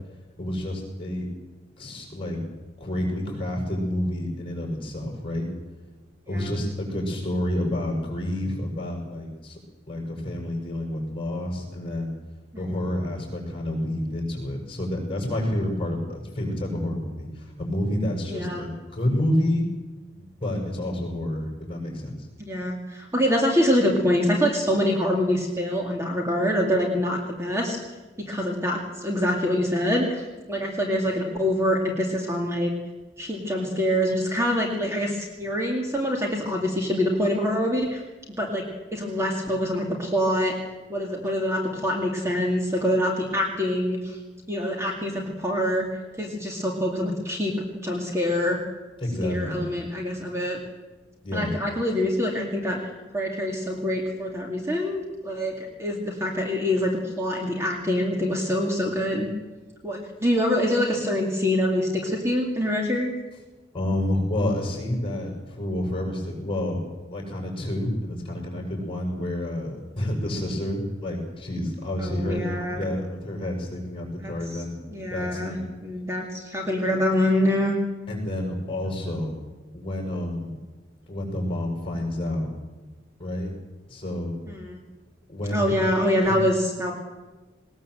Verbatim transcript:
it was just a like greatly crafted movie in and of itself, right? It was just a good story about grief, about like like a family dealing with loss, and then the horror aspect kind of weaved into it. So that that's my favorite part of favorite type of horror movie. A movie that's just yeah. a good movie, but it's also horror, if that makes sense. Yeah. Okay, that's actually such a good point. Because I feel like so many horror movies fail in that regard, or they're like not the best because of that. It's exactly what you said. Like I feel like there's like an over emphasis on like cheap jump scares, and just kind of like like I guess scaring someone, which I guess obviously should be the point of a horror movie. But like it's less focused on like the plot. What is it? Whether or not the plot makes sense, like whether or not the acting. You know, the acting is at the par, because it's just so focused on like the cheap jump scare, exactly. scare element, I guess, of it. Yeah. And I, I completely agree with you. Like, I think that Hereditary is so great for that reason. Like, is the fact that it is like the plot and the acting and everything was so, so good. What do you ever? Is there like a certain scene that really sticks with you in Hereditary? Um. Well, a scene that for will forever stick. Well, like kind of two, and it's kind of connected. One where uh, the sister, like she's obviously oh, her, yeah. yeah, with her head sticking out the garden. Yeah, that's how can you forget that one? Yeah. And then also when um when the mom finds out, right? So mm. when oh yeah, oh yeah, that was that.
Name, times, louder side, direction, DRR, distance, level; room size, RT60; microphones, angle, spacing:
voice 1, 0.4-1.3 1.8-2.4 2.8-5.4 6.3-9.6 9.9-12.1 12.6-19.7 20.1-22.1 49.0-49.6 51.2-51.5 63.7-66.8 67.1-75.7 78.1-79.3 79.7-80.6 81.1-82.5 83.2-83.5 83.9-84.4 85.3-85.8 86.2-86.4, left 1 dB, 30° left, 1 dB, 6.5 m, -29 dB
voice 2, 18.3-18.6 22.5-27.8 28.2-32.7 33.2-38.0 38.4-38.6 38.9-40.5 40.9-44.2 44.5-45.9 46.2-48.6 49.2-50.6 51.3-52.8 53.1-59.3 59.8-63.1 72.0-72.8 74.2-75.6 75.8-77.8 84.5-84.8 85.5-86.9, equal, 15° right, 0 dB, 2.4 m, -25 dB
20.0 x 20.0 x 7.8 m, 1.2 s
head